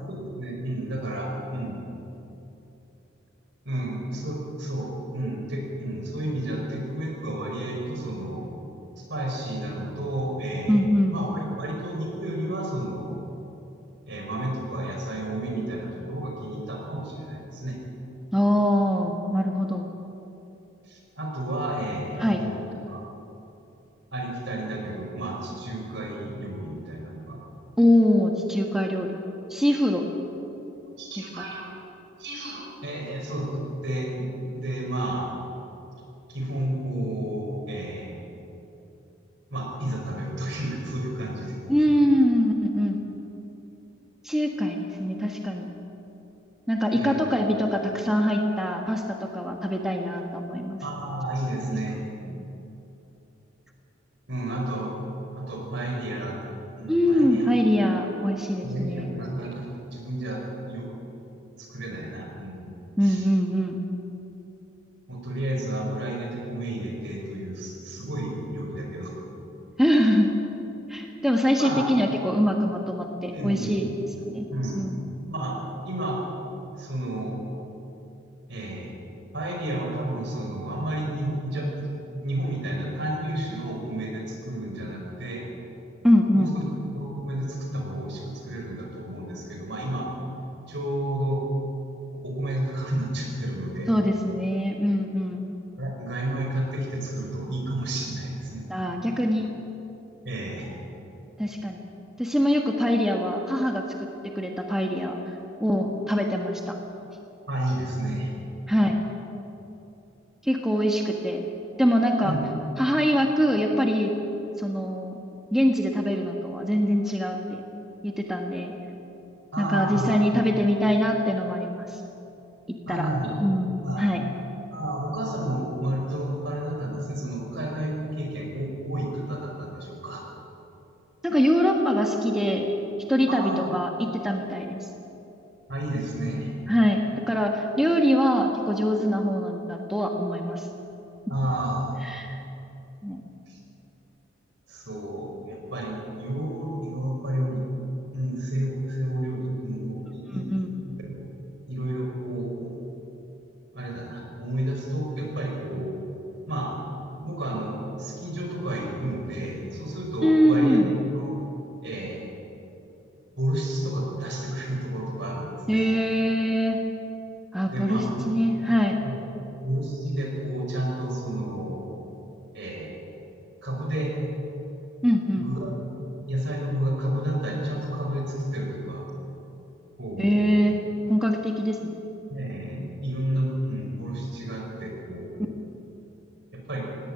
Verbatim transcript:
そうね、うん、だから、うん。うん、そそう、うん、てうん、そういう意味じゃ、テックメックは割合とその、スパイシーなのと、ええ、うんうん。まあ、わり割と肉よりはその、え、豆とか野菜多めみたいなところが気に入ったのかもしれないですね。ああ、なるほど。あとは、ええ、イはい。ンドとか、ありきたりだけど、まあ、地中海料理みたいなのかな。おー、地中海料理。シーフード地ですか？中海料理。シーフード。ええ、そう、でで、まあ、基本こう、ええ、まあ、ピザ食べるというか、そういう感じでうーすね。ん、うんうん。中海ですね、確かに。なんか、イカとかエビとかたくさん入ったパスタとかは食べたいなと思います。ああ、いいですね。うん、あと、あと、パエリア、うん、パエうん、リア、パエリア、美味しいでパエリアもすね。なかなか自分じゃよ、作れないな。うん。うんうんうん。もうとりあえず油入れて米入れてというす、すごい料理だけど。でも最終的には結構うまくまとまって美味しいですよね。うん。うん。まあ、今、その、えーパエリアは多分その、あんまり日本、じゃ、日本みたいな単粒種のお米で作るんじゃなくて、うんうん。もう少しお米で作った方が美味しく作れるんだと思うんですけど、まあ今、ちょうどお米が高くなっちゃってるので、そうですね。うんうん。外米買ってきて作るといいかもしれないですね。ああ、逆に、ええ確かに。私もよくパエリアは母が作ってくれたパエリアを食べてました。あ、いいですね。はい。結構美味しくて。でもなんか、うん。母曰く、やっぱり、その、現地で食べるのとは全然違うって言ってたんで、なんか実際あに食べてみたいなってのもあります。行っあ、たら。あの、うん。あ、はい。あ、お母さんも割とあれだったんですね。その海外経験お多い方だったんでしょうか。なんかヨーロッパが好きで、一人旅とあか行ってたみたいです。あ、いいですね。はい。だから、料理は結構上手な方なんだとは思います。ああ、ね。そう、やっぱりヨーロ、ヨーロッパ料理、うん、西欧、西欧料理、うん、いい、いうんうん。いろいろこう、あれだな、思い出すと、やっぱりこう、まあ、僕はあの、スキー場とか行くので、そうするうと割合ーん。と、えーボルシチとか出してくれるところとかあるんですね。へえ。あ、で、ボルまあ、シチね。はい。うんボルシチでこう、ちゃんとその、えー、株でうんうん。具が、野菜の具が株だったり、ちゃんと株で作ってるとか、こへえ。本格的ですね。う、えーいろんな、うん、ボルシチがあって、こう、やっぱり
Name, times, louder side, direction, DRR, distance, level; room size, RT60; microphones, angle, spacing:
voice 1, 0.0-1.8 3.7-8.5 9.1-13.2 14.1-17.8 20.9-23.0 24.1-27.4 30.8-31.7 32.2-35.3 36.3-38.2 39.5-41.5 46.9-47.2 50.8-52.0 54.3-54.9 55.3-56.3 56.8-57.5 58.6-60.4 60.7-60.9 61.6-62.7 63.0-63.2 65.1-69.1 71.6-71.9 73.2-73.8 74.1-74.8 75.2-75.6 75.9-76.2 76.7-77.5 78.5-78.9 79.3-81.9 82.2-85.4 86.3-86.6 86.9-90.1 90.7-91.4 92.2-93.9 95.8-98.6 100.2-100.7 107.5-108.3 112.2-112.4 119.5-120.1 122.9-123.4 123.8-124.1 124.7-130.2 133.3-133.8 135.7-136.5 141.3-141.9 143.5-143.6 144.7-147.6 148.1-150.4 150.8-151.2 151.7-152.7 153.7-155.9 156.5-156.7 157.2-161.4 161.8-162.3 163.4-165.9 167.7-168.3 169.0-169.2 169.6-171.9 172.5-173.0 173.6-174.1 175.4-175.7 176.3-179.0 180.0-180.6 182.3-185.5 186.5-186.8, right 1 dB, 60° right, 0 dB, 5.3 m, -31 dB
voice 2, 10.7-11.2 18.3-19.9 22.2-22.4 27.8-29.2 29.5-30.1 31.2-31.4 41.7-43.0 44.2-45.7 46.7-50.8 52.3-52.4 56.9-59.1 63.0-63.8 69.8-70.3 70.9-73.9 74.3-74.5 74.7-75.0 86.0-86.5 93.9-95.4 98.7-99.5 101.4-101.8 102.2-103.8 104.3-105.2 105.6-106.8 108.7-109.0 110.4-111.4 111.8-112.3 112.8-114.1 114.6-115.1 115.5-117.6 118.0-118.7 119.6-122.0 122.9-123.1 123.4-124.2 131.2-132.7 133.1-134.8 136.7-140.7 142.0-142.4 143.0-143.2 150.3-150.7 160.2-160.9 165.7-166.8 167.5-169.0 175.0-175.5 180.2-180.8 181.1-182.0, equal, ahead, 1 dB, 1.4 m, -23 dB
18.5 x 17.5 x 9.0 m, 2.9 s
head